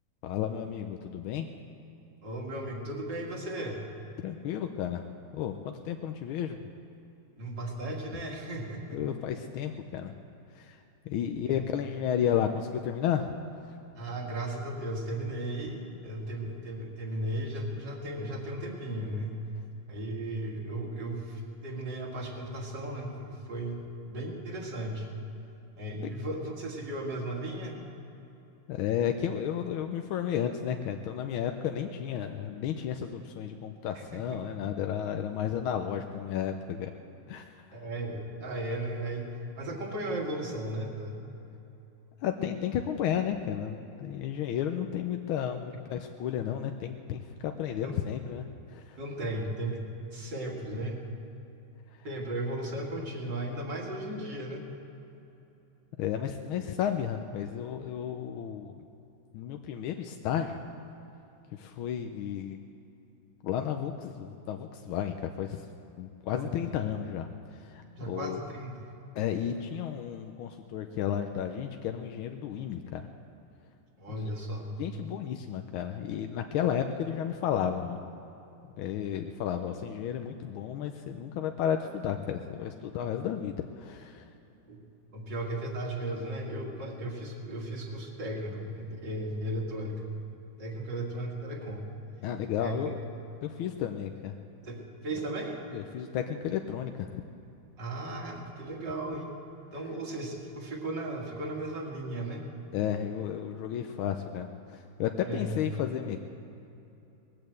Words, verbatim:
Fala, meu amigo, tudo bem? Ô, meu amigo, tudo bem e você? Tranquilo, cara? Ô, quanto tempo eu não te vejo? Bastante, né? Eu, faz tempo, cara. E, e aquela engenharia lá, conseguiu terminar? Ah, graças a Deus, terminei. Eu termi- termi- terminei já, já tem, já tem um tempinho, né? Aí eu, eu f- terminei a parte de computação, né? Foi bem interessante. É, e vo- você seguiu a mesma linha? É que eu, eu, eu me formei antes, né, cara? Então na minha época nem tinha, nem tinha essas opções de computação, né, nada, era, era mais analógico na minha época, cara. É, ah, é, né? Aí, mas acompanhou a evolução, né? Da- Ah, tem, tem que acompanhar, né, cara? Tem- Engenheiro não tem muita, muita escolha, não, né? Tem, tem que ficar aprendendo não, sempre, né? não tem, tem que sempre, né? Sempre, a evolução é contínua, ainda mais hoje em dia, né? É, mas, mas sabe, rapaz, eu, eu, no meu primeiro estágio, que foi lá na Volks, na Volkswagen, cara, faz quase trinta anos já. Já quase O, trinta. é, e tinha um consultor que ia lá ajudar a gente, que era um engenheiro do I M E, cara. Olha só. Gente boníssima, cara. E naquela época ele já me falava, meu. Ele, ele falava, ó, ser engenheiro é muito bom, mas você nunca vai parar de estudar, cara. Você vai estudar o resto da vida. O pior que é verdade mesmo, né? Eu, quan- eu fiz, eu fiz curso técnico em, em eletrônica, técnico eletrônico e telecom. Ah, legal. Eu, É, eu fiz também, cara. você fez também? Eu fiz o técnico em eletrônica. Ah, que legal, hein? Então, ou seja, você ficou, ficou na, ficou na mesma linha, né? É, eu, eu joguei fácil, cara. Eu até pensei em É, fazer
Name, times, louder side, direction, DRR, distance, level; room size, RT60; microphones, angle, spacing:
voice 1, 0.2-1.5 4.2-5.1 5.3-6.6 8.9-10.1 10.5-10.8 11.0-13.3 13.7-13.8 28.7-36.9 37.3-37.7 42.2-49.0 51.9-52.0 56.0-58.8 59.3-60.6 61.5-62.6 63.4-65.6 66.0-67.3 67.5-68.4 69.1-73.1 74.8-78.0 78.8-84.3 92.2-92.9 93.4-94.4 95.7-97.2 102.7-106.2, left 9 dB, 90° left, 6 dB, 1.5 m, -33 dB
voice 2, 2.2-3.9 7.4-9.0 11.5-11.6 14.0-19.4 19.9-23.8 24.1-25.1 25.8-27.8 34.1-34.2 37.7-41.1 47.8-48.0 49.0-49.9 50.1-51.0 52.0-54.6 66.3-66.5 68.0-68.9 74.0-74.8 84.7-84.8 85.1-90.0 90.6-91.8 92.6-92.8 94.6-95.6 97.8-99.3 99.7-102.4 105.2-105.5, right 1 dB, 60° right, -1 dB, 2.7 m, -36 dB
19.5 x 8.7 x 7.8 m, 2.9 s
omnidirectional pair, 2.3 m